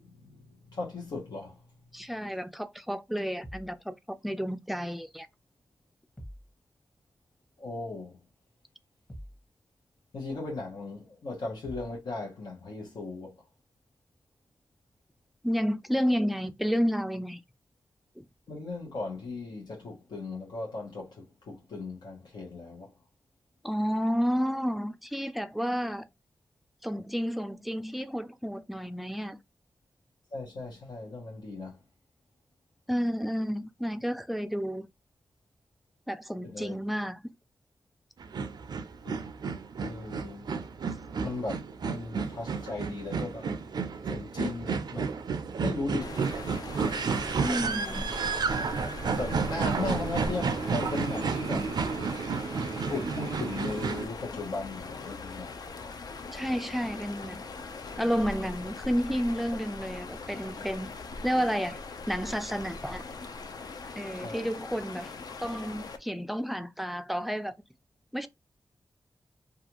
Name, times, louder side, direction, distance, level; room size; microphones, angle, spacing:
voice 1, 0.0-1.6 7.6-8.2 10.1-13.4 18.5-22.9 30.3-31.8 36.4-36.8 39.0-39.3 39.8-40.5 41.2-43.5 44.1-45.1 45.6-46.2 49.2-51.6 52.8-55.6 64.2-64.5, left 3 dB, 85° left, 0.9 m, -37 dB
voice 2, 1.9-5.3 15.4-17.4 18.2-18.3 23.6-26.0 26.8-29.4 32.9-34.9 36.1-37.3 47.4-48.1 56.3-57.4 58.0-60.9 61.2-61.8 62.1-63.0 63.9-65.1 65.4-67.6 68.1-68.3, equal, ahead, 0.3 m, -31 dB
sound 1, 3.4-3.8 6.2-6.5 9.1-9.5 11.6-12.0, equal, 20° left, 0.9 m, -44 dB
sound 2, 38.2-54.1, right 5 dB, 75° right, 0.4 m, -31 dB
sound 3, 46.0-66.0, left 3 dB, 65° left, 0.5 m, -41 dB
2.5 x 2.3 x 2.8 m
wide cardioid pair, 80°, 7 cm